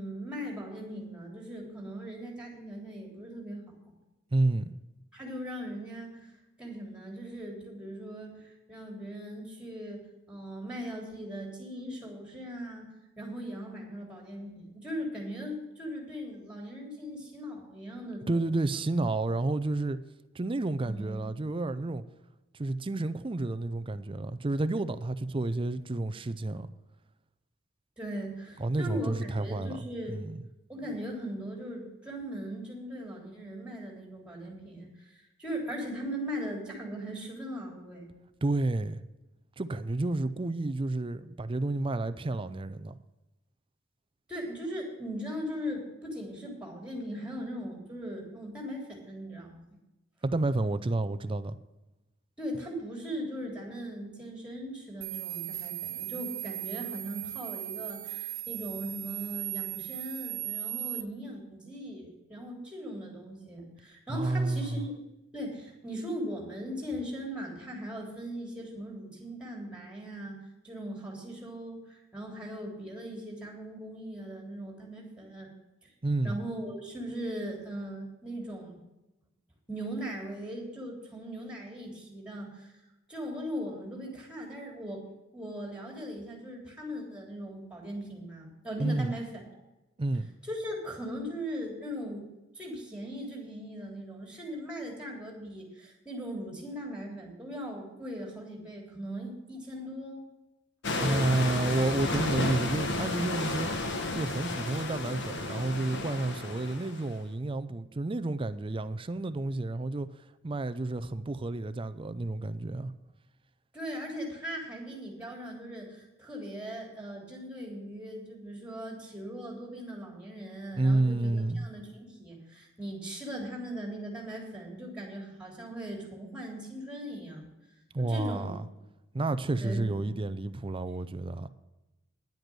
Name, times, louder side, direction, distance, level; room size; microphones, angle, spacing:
voice 1, 0.0-3.7 5.1-6.3 6.6-10.0 10.3-18.8 20.8-21.2 28.0-30.2 30.7-38.1 44.3-49.6 52.4-65.0 65.3-70.4 70.6-75.5 76.2-78.8 79.7-82.7 83.1-85.0 85.3-89.6 90.5-92.3 92.5-100.2 100.9-101.7 113.7-127.5 128.0-128.5 129.6-130.2, equal, 5° right, 3.2 m, -39 dB
voice 2, 4.3-4.7 18.3-20.0 20.3-22.0 22.5-26.7 28.6-30.4 38.4-39.0 39.6-43.0 50.2-51.6 64.1-64.9 76.0-76.4 88.8-89.2 90.0-90.3 101.0-103.7 104.1-110.1 110.4-112.9 120.7-121.7 127.9-128.7 129.1-131.5, right 2 dB, 25° right, 0.5 m, -30 dB
sound 1, 55.0-61.0, right 13 dB, 85° right, 1.1 m, -37 dB
sound 2, 100.8-107.2, left 2 dB, 60° left, 1.5 m, -32 dB
10.5 x 8.1 x 7.6 m
head